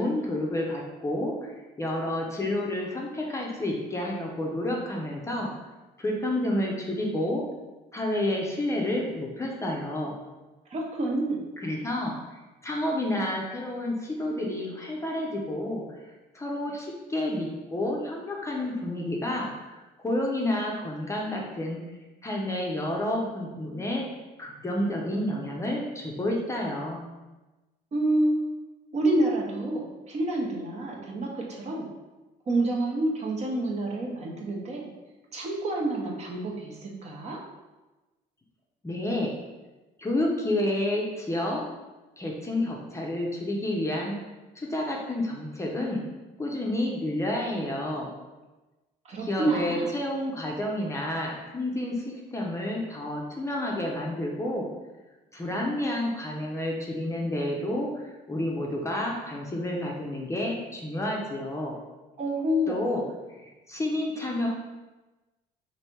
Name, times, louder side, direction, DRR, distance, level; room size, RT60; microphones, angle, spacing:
voice 1, 0.0-1.3 1.8-5.5 6.0-7.4 7.9-10.2 11.6-12.1 12.6-15.8 16.3-19.5 19.7-21.8 22.2-24.0 24.4-27.0 38.8-39.3 40.0-41.6 42.2-44.2 44.6-46.0 46.4-48.1 49.2-54.6 55.3-61.7 62.7-63.0 63.4-64.5, left 1 dB, 15° left, -1 dB, 0.6 m, -30 dB
voice 2, 10.7-11.4 27.9-28.4 28.9-31.9 32.5-34.9 35.3-37.4 49.0-49.9 62.2-62.9, right 1 dB, 40° right, -1 dB, 0.9 m, -28 dB
3.2 x 2.7 x 4.4 m, 1.1 s
cardioid pair, 110°, 17 cm